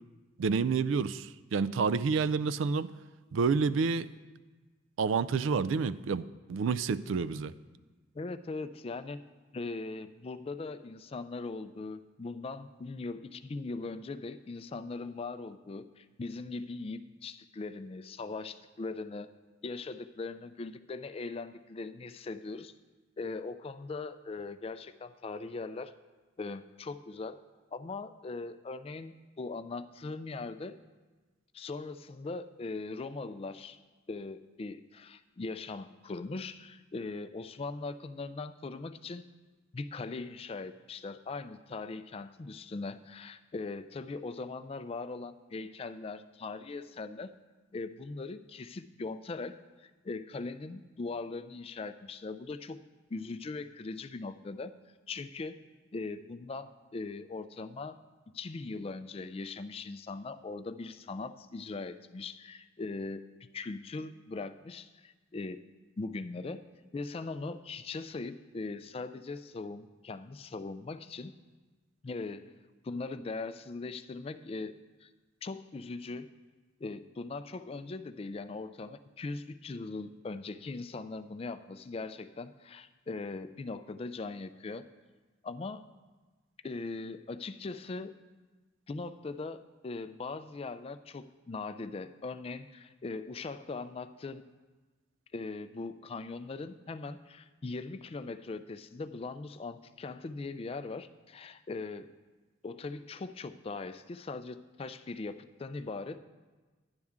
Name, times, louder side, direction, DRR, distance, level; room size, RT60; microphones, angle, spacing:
voice 1, 0.4-2.9 3.3-4.1 5.0-7.5, right 5 dB, 80° right, 15 dB, 0.3 m, -29 dB
voice 2, 8.1-9.2 9.5-19.3 19.6-22.7 23.2-25.9 26.4-27.4 27.7-30.8 31.5-33.8 34.1-39.2 39.7-47.3 47.7-52.8 53.1-54.7 55.1-55.6 55.9-58.0 58.3-63.2 63.5-65.6 66.0-66.6 66.9-71.3 72.0-72.6 72.8-74.7 75.0-75.1 75.4-76.3 76.8-84.8 85.4-85.9 86.6-88.1 88.9-94.4 95.3-102.1 102.6-106.2, left 3 dB, 30° left, 12 dB, 0.3 m, -40 dB
11.5 x 10.5 x 3.6 m, 1.3 s
head